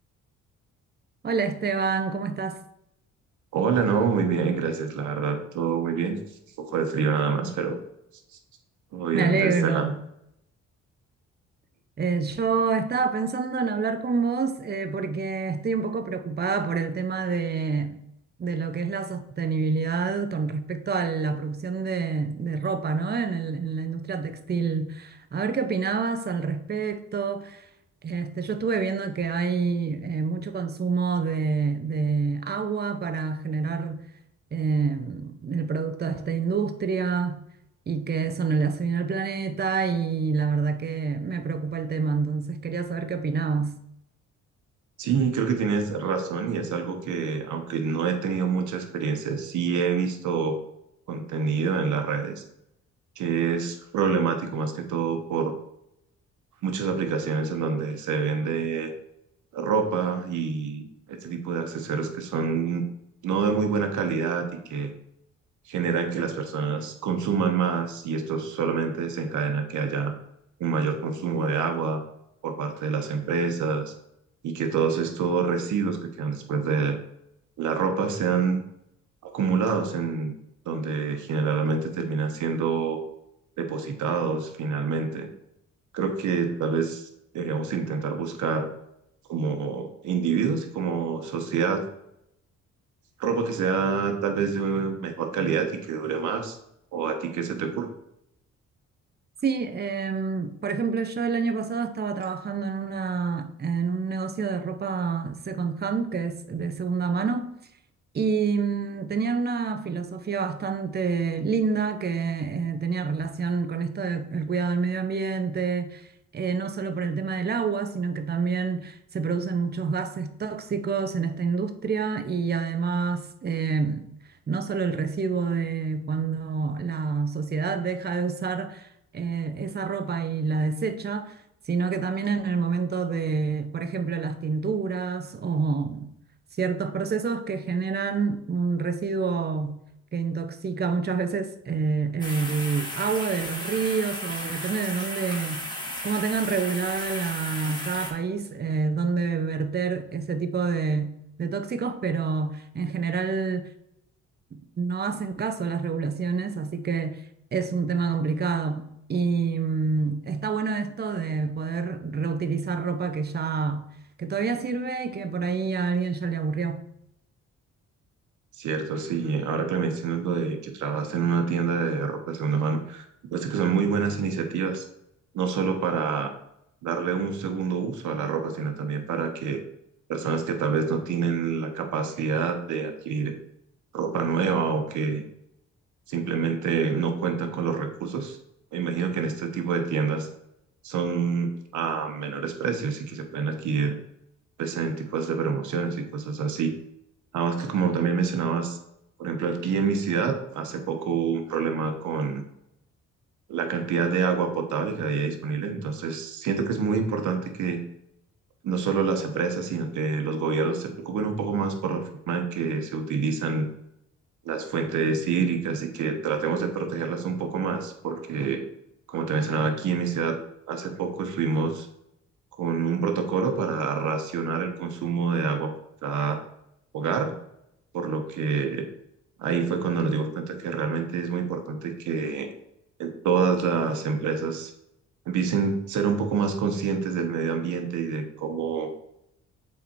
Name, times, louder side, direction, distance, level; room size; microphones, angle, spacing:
voice 1, 1.2-2.6 9.1-10.0 12.0-18.0 18.4-27.7 28.0-34.1 34.5-37.4 37.9-43.8 99.4-107.5 108.1-116.1 116.3-124.1 124.5-128.9 129.1-131.4 131.7-136.1 136.6-139.8 140.1-145.6 146.0-151.1 151.4-153.7 154.5-157.2 157.5-163.9 164.2-166.8, right 5 dB, 35° right, 0.8 m, -27 dB
voice 2, 3.5-6.2 6.6-7.8 8.9-9.9 45.0-50.6 51.1-52.4 53.2-55.5 56.6-58.9 59.5-62.8 63.2-64.4 64.7-64.9 65.7-70.1 70.6-72.0 72.4-73.9 74.4-77.0 77.6-78.6 79.2-80.3 80.7-83.0 83.6-85.3 85.9-87.1 87.3-88.7 89.3-91.8 93.2-96.6 96.9-97.9 168.6-173.0 173.3-174.8 175.3-176.3 176.8-179.6 180.1-183.3 183.9-185.2 186.1-188.4 188.7-190.3 190.8-194.0 194.6-196.7 197.3-198.8 199.2-202.4 203.5-207.8 208.6-213.7 214.4-218.6 219.1-220.4 220.7-221.9 222.6-225.7 226.0-226.4 226.9-227.3 227.9-228.9 229.4-232.5 233.0-234.7 235.3-238.9, right 5 dB, 75° right, 1.3 m, -27 dB
sound 1, 142.2-148.1, left 1 dB, 15° left, 2.0 m, -34 dB
7.1 x 4.3 x 4.6 m
cardioid pair, 90°, 30 cm